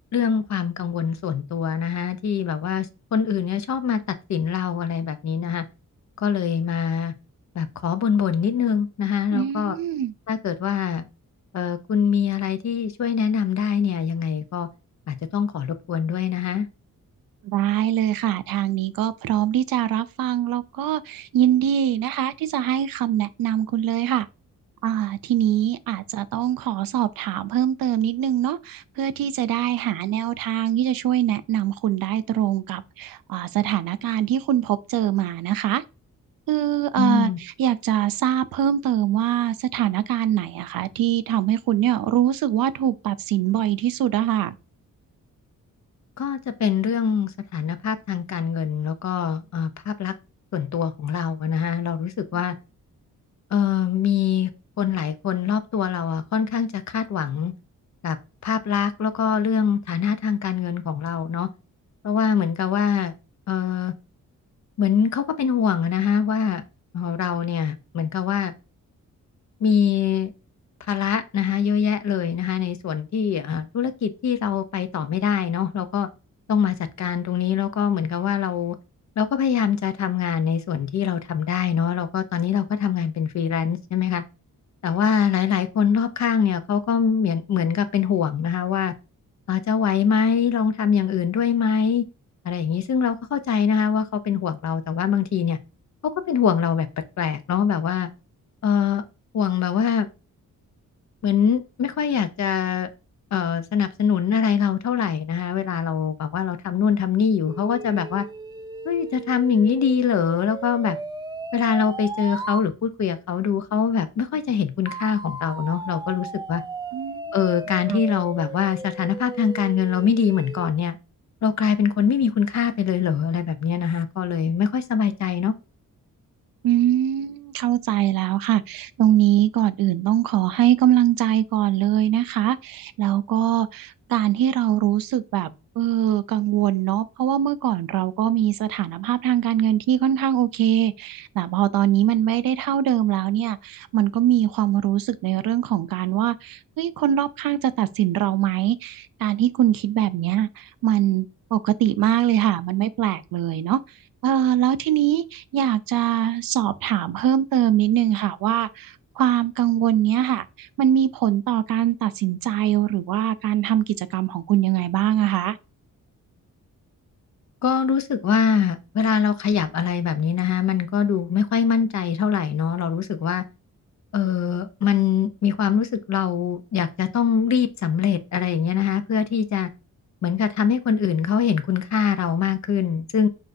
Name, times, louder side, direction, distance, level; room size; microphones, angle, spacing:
voice 1, 0.1-2.9 3.1-4.0 4.3-5.6 6.2-7.1 7.6-9.8 10.3-11.0 11.5-14.7 15.1-16.7 37.0-37.4 46.2-50.1 50.5-52.5 53.5-54.5 54.8-57.5 58.0-58.2 58.4-61.5 62.0-63.1 63.5-63.9 64.8-66.6 66.9-68.5 69.6-70.3 70.9-76.1 76.5-78.7 79.2-84.2 84.8-88.9 89.5-92.1 92.4-95.6 96.3-96.9 97.2-98.1 98.6-99.0 99.3-100.1 101.2-102.9 103.3-108.2 108.8-111.0 111.5-116.6 117.3-121.0 121.4-125.5 167.6-173.4 174.1-179.7 180.2-183.3, left 7 dB, 55° left, 0.6 m, -23 dB
voice 2, 9.3-10.1 17.4-24.3 24.8-35.8 36.5-44.5 52.3-52.4 116.9-117.4 117.9-118.0 126.6-135.5 135.8-151.3 151.5-153.8 154.2-165.6, right 11 dB, 85° right, 0.5 m, -22 dB
sound 1, 107.4-112.7 114.9-120.7, right 3 dB, 15° right, 0.3 m, -35 dB
6.2 x 2.5 x 2.6 m
wide cardioid pair, 115°, 33 cm